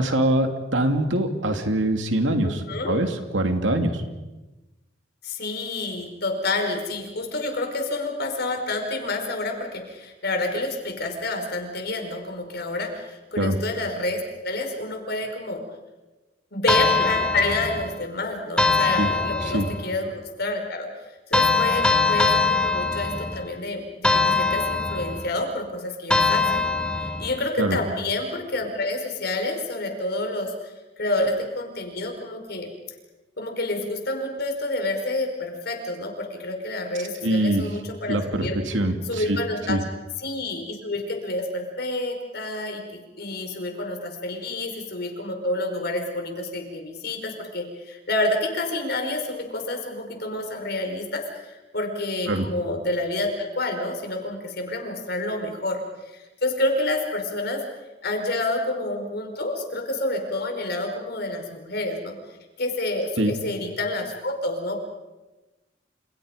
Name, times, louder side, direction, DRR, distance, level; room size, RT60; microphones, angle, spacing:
voice 1, 0.0-4.0 13.4-13.6 19.0-19.1 19.4-19.7 27.6-27.8 37.2-37.7 38.1-39.4 39.7-39.8 52.3-52.4 63.2-63.3, right 1 dB, 85° right, 5 dB, 2.8 m, -23 dB
voice 2, 2.4-3.0 5.2-15.6 16.5-20.9 21.3-32.7 33.4-38.6 39.1-39.8 40.2-42.8 43.2-57.6 58.0-62.1 62.6-64.8, left 2 dB, 60° left, 4 dB, 5.1 m, -29 dB
sound 1, 16.7-18.0 18.6-19.9 21.3-23.5 24.0-25.3 26.1-27.4, left 3 dB, 5° left, 1.6 m, -22 dB
29.5 x 29.0 x 5.2 m, 1.1 s
head